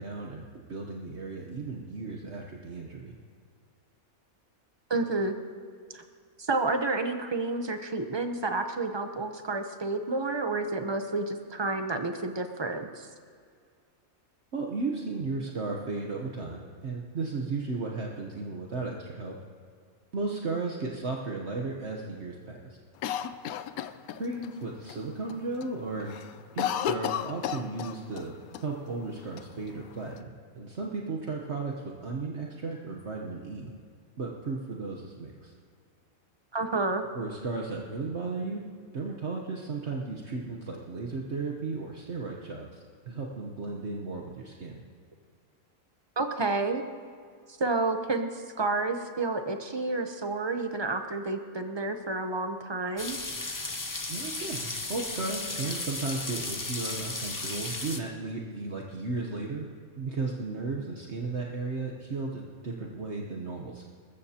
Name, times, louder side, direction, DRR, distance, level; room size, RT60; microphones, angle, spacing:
voice 1, 0.0-3.1 14.5-19.3 20.1-22.8 24.2-26.1 26.5-28.3 28.6-30.3 30.5-33.7 34.2-35.5 37.1-38.6 38.9-44.8 54.1-59.7 60.0-63.9, right 3 dB, 55° right, 0 dB, 1.3 m, -35 dB
voice 2, 4.9-5.3 5.9-6.0 6.4-13.1 36.5-37.0 46.2-46.8 47.6-53.2, right 3 dB, 25° right, 6 dB, 0.7 m, -30 dB
Cough, 23.0-24.5 24.9-25.0 25.3-25.7 26.0-28.3 28.5-28.6 29.4-30.2, left 10 dB, 90° left, 1.1 m, -33 dB
sound 1, 53.0-58.0, left 2 dB, 20° left, 0.5 m, -35 dB
20.5 x 14.0 x 2.9 m, 2.1 s
omnidirectional pair, 1.5 m